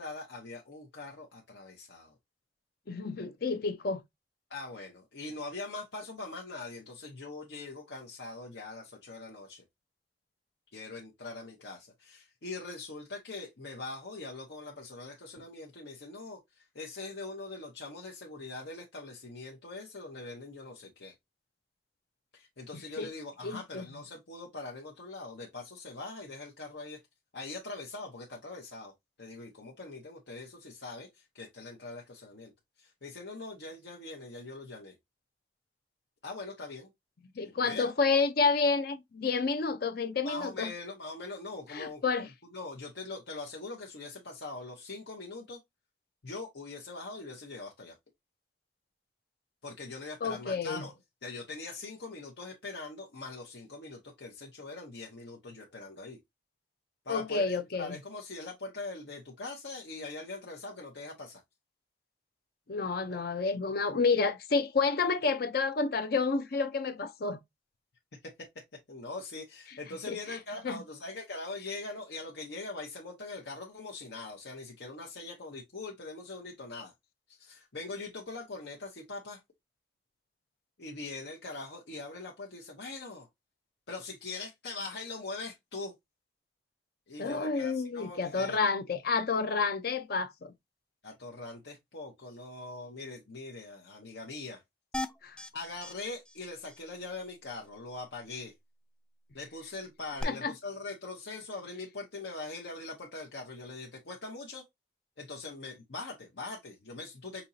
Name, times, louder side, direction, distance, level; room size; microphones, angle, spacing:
voice 1, 0.0-2.1 4.5-9.6 10.7-21.1 22.3-27.0 27.3-28.9 29.2-32.5 32.8-34.9 36.2-36.9 37.6-37.9 40.2-45.6 46.2-48.0 49.6-51.0 51.2-56.2 57.0-61.4 63.1-63.2 68.2-68.3 68.9-76.9 77.3-79.4 80.8-83.3 83.9-85.9 87.1-88.6 91.0-94.6 95.5-98.5 99.3-104.6 105.2-107.5, left 3 dB, 75° left, 1.0 m, -42 dB
voice 2, 2.9-4.0 23.0-23.1 23.4-23.9 37.4-40.7 41.7-42.3 50.2-50.8 57.1-58.0 62.7-67.4 70.1-70.4 70.6-70.8 87.2-90.5 95.2-95.4 100.2-100.5, left 4 dB, 60° left, 0.6 m, -30 dB
sound 1, 94.9-95.5 95.8-95.9 96.2-96.4 96.7-96.8 100.2-100.3, left 1 dB, 5° left, 0.3 m, -36 dB
5.4 x 2.9 x 2.7 m
head